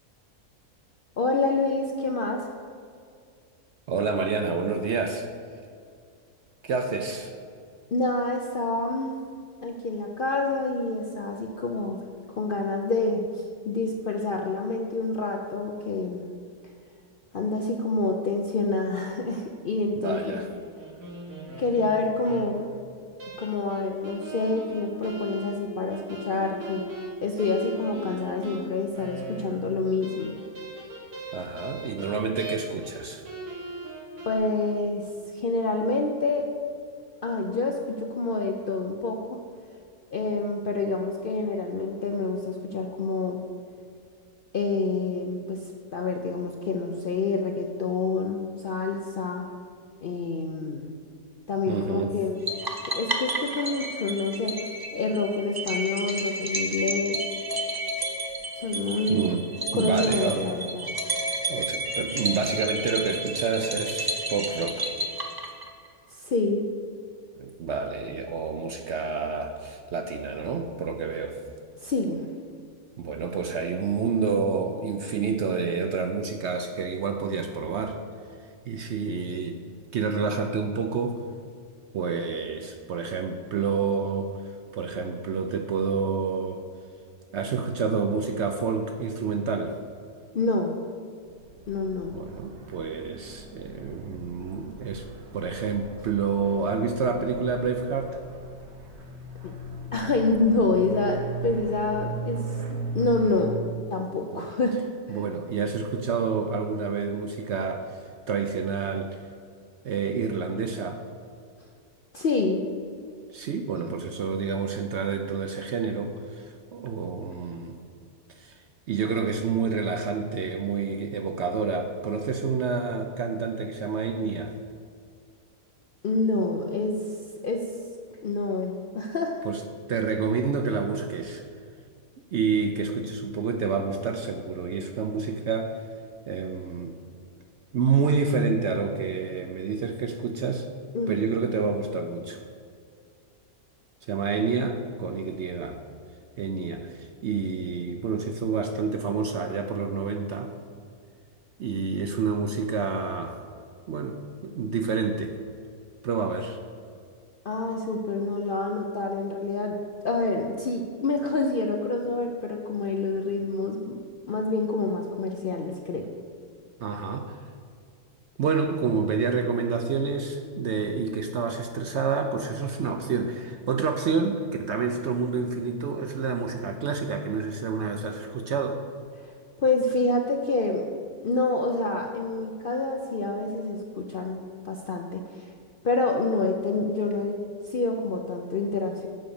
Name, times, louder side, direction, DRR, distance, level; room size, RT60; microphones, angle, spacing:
voice 1, 1.2-2.5 7.9-9.1 9.6-12.0 12.3-16.2 17.3-20.4 21.6-22.7 23.4-30.4 34.3-36.5 37.2-39.4 40.1-43.4 44.5-49.5 50.0-50.9 51.5-52.4 52.9-57.2 58.6-59.2 59.7-60.9 66.1-66.6 71.8-72.3 90.3-90.8 91.7-92.1 99.4-99.5 99.9-102.4 102.9-103.6 103.9-104.8 105.1-105.2 112.1-112.6 126.0-127.0 127.4-127.7 128.2-129.4 140.9-141.1 157.4-159.8 160.0-164.0 164.3-166.1 179.2-179.3 179.6-180.9 181.2-185.5 185.8-187.4 187.6-189.1, left 3 dB, 60° left, 2 dB, 0.5 m, -27 dB
voice 2, 3.9-5.3 6.6-7.3 20.0-20.5 31.3-33.2 51.7-52.2 59.1-59.5 59.7-60.5 61.5-64.9 67.4-71.4 73.0-78.0 78.7-79.6 79.9-81.2 81.9-86.6 87.3-89.8 92.1-95.1 95.3-98.2 104.3-104.5 105.1-109.2 109.8-111.0 113.3-117.8 118.4-118.6 118.9-124.5 129.4-129.6 129.9-131.4 132.3-135.8 136.3-137.0 137.7-140.7 141.1-142.4 144.0-145.8 146.4-150.5 151.6-153.4 153.9-155.3 156.0-156.6 166.8-167.4 168.4-178.8, right 5 dB, 65° right, 5 dB, 0.7 m, -28 dB
sound 1, 20.0-22.7 23.2-29.7 30.0-33.0 33.2-34.4, right 2 dB, 85° right, 2.2 m, -39 dB
sound 2, 52.5-65.9, right 1 dB, 35° right, 0.3 m, -31 dB
sound 3, 91.3-103.6, right 2 dB, 50° right, 1.1 m, -38 dB
7.6 x 5.1 x 6.9 m, 2.2 s
omnidirectional pair, 1.6 m